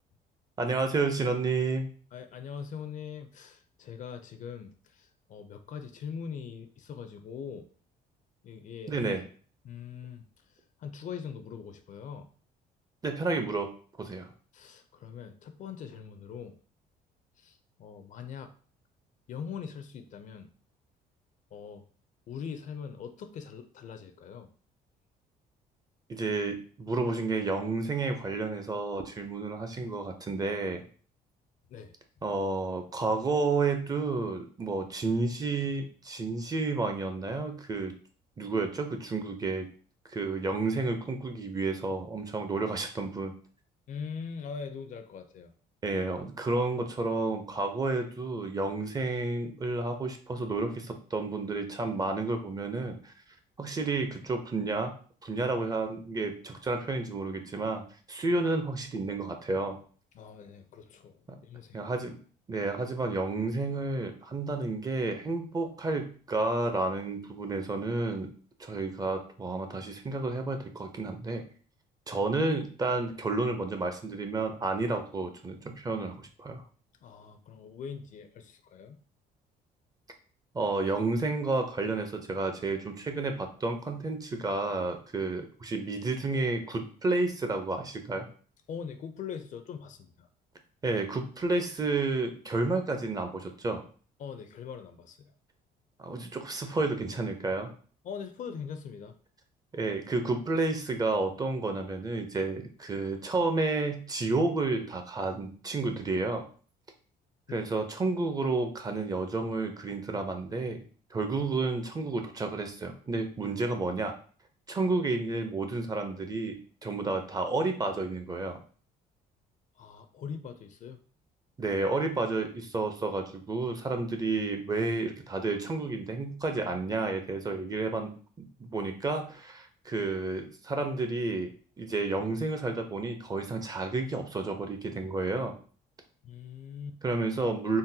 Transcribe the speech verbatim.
안녕하세요, 진원님. 아, 안녕하세요, 형님. 제가 지금 어, 몇 가지 질문이 있어가지고 이게 한, 네네. 음, 한 두 가지 정도 물어보고 싶어요. 네, 편하게 물어보세요. 그러면 첫 번째 질문으로 어, 만약 영원히 살 수 있다면 어, 우리 삶은 어떻게 잘- 달라질까요? 이제 물어보신 게 영생에 관련해서 질문을 하신 것 같은데, 네, 어, 과거에도 뭐 진시, 진시황이었나요? 그, 누구였죠? 그 중국의 그 영생을 꿈꾸기 위해서 엄청 노력하셨던 분. 음, 아, 네, 누군지 알 것 같아요. 예, 어, 그런 것처럼 과거에도 영생을 하고 싶어서 노력했었던 분들이 참 많은 걸 보면은 확실히 그쪽 분야, 분야라고 하는 게 적절한 표현인지 모르겠지만 수요는 확실히 있는 것 같아요. 아, 네, 그렇죠. 그냥 영생. 하지, 네, 하지만 영생을 한다는 게 행복할까라는 부분에서는 저희가 또 아마 다시 생각을 해봐야 될 것 같긴 한데 저는 일단 결론을 먼저 말씀드리면 아니라고 저는 좀 표현을 하고 싶어요. 아, 그럼 왜인지 알 수 있을까요? 어, 영생과 관련해서 제가 제일 좀 최근에 봤던 컨텐츠가 그 혹시 미드 중에 굿플레이스라고 아실까요? 어, 네, 굿플레이스죠. 좀 봤습니다. 네, 굿플레이스 결말까지는 안 보셨죠? 어, 네, 결말은 안 봤어요. 아, 혹시 조금 스포해도 괜찮을까요? 어, 네, 스포도 괜찮습니다. 예, 그 굿플레이스가 어떤 거냐면은 이제 그 처음에 지옥을 다 간 친구들이에요. 네. 그래서 천국으로 가는 여정을 그린 드라마인데 결국은 천국을 도착을 했어요. 근데 문제가 뭐냐? 천국에 있는 모든 사람들이 전부 다, 다 얼이 빠져 있는 거예요. 아, 벌이 빠져 있어요? 네, 얼이 빠져 있었어가지고 사람들이 왜 이렇게 다들 천국인데 행복하지 않냐에 대해서 얘기를 해봐 보니까 그 사람들이 이제 영생을 살다 보니 더 이상 자극이 없어져 버리게 된 거예요. 음, 그러면서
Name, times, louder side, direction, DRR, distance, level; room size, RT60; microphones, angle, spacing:
voice 1, 0.6-1.9 8.9-9.2 13.0-13.7 14.0-14.3 26.1-30.8 32.2-37.9 38.4-39.7 40.1-43.3 45.8-53.1 53.6-54.9 55.2-57.8 58.1-59.8 61.3-61.4 61.7-62.2 62.5-68.3 68.6-71.4 72.1-76.6 80.5-88.3 90.8-93.8 96.0-97.7 99.7-106.4 107.5-110.8 111.1-114.1 114.7-118.6 121.6-128.1 128.4-131.5 131.8-135.5 137.0-137.8, right 3 dB, 20° right, 5 dB, 0.5 m, -31 dB
voice 2, 2.1-7.7 8.4-8.9 9.6-12.3 14.5-16.6 17.4-18.5 19.3-20.5 21.5-21.8 22.3-24.5 31.7-31.9 43.9-45.5 60.1-61.9 77.0-79.0 88.7-90.3 94.2-95.3 98.0-99.1 107.5-107.7 119.8-121.0 136.2-137.0, left 6 dB, 50° left, 8 dB, 0.4 m, -42 dB
3.8 x 2.0 x 2.7 m, 0.42 s
cardioid pair, 110°, 17 cm